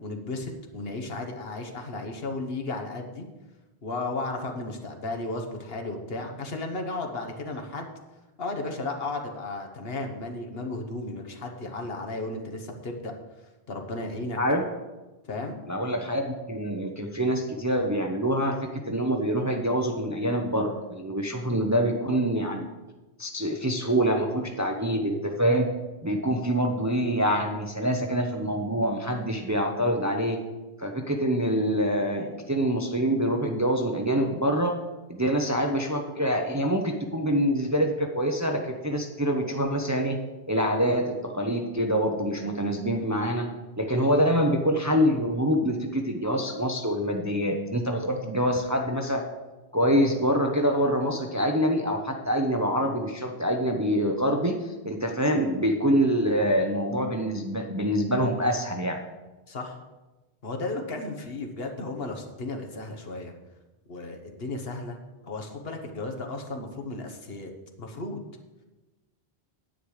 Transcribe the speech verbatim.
ونتبسط ونعيش عادي، اعيش احلى عيشه واللي يجي على قدي، و- واعرف ابني مستقبلي واظبط حالي وبتاع، عشان لما اجي اقعد بعد كده مع حد اقعد يا باشا، لا اقعد ابقى تمام، مالي مالي هدومي، ما فيش حد يعلق عليا يقول لي انت لسه بتبدا، ده ربنا يعينك. عارف، فاهم؟ انا اقول لك حاجه، يمكن يمكن في ناس كتيره بيعملوها، فكره ان هم بيروحوا يتجوزوا من اجانب بره، لانه بيشوفوا ان ده بيكون يعني س- في سهوله، ما فيهوش تعقيد، انت فاهم. بيكون في برضه ايه يعني سلاسه كده في الموضوع، محدش بيعترض عليه. ففكره ان ال- كتير من المصريين بيروحوا يتجوزوا من اجانب بره، دي انا ساعات بشوفها فكره، هي ممكن تكون بالنسبه لي فكره كويسه، لكن في ناس كتيره بتشوفها مثلا ايه، العادات التقاليد كده برضه مش متناسبين معانا. لكن هو دايما بيكون حل للهروب من فكره الجواز في مصر والماديات، ان انت بتروح تتجوز حد مثلا كويس بره كده، بره مصر كاجنبي، او حتى اجنبي عربي مش شرط اجنبي غربي، انت فاهم. بيكون ال- الموضوع بالنسبه بالنسبه لهم اسهل يعني. صح. ما هو ده اللي بتكلم فيه بجد، هما لو الدنيا بقت سهله شويه والدنيا سهله، هو أصل خد بالك الجواز ده اصلا مفروض من الاساسيات، مفروض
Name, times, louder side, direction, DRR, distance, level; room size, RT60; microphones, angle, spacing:
voice 1, 0.0-3.3 3.8-7.9 8.4-13.1 13.7-14.4 15.3-15.6 59.5-59.8 60.4-63.3 63.9-65.0 65.2-67.5 67.8-68.2, left 2 dB, 60° left, 3 dB, 1.4 m, -34 dB
voice 2, 15.7-18.6 18.9-22.7 23.2-25.7 26.0-30.4 30.8-34.8 35.1-40.2 40.5-43.5 43.8-49.2 49.7-54.6 54.8-59.0, equal, 20° right, 3 dB, 0.7 m, -25 dB
9.9 x 8.8 x 4.9 m, 1.1 s
omnidirectional pair, 1.1 m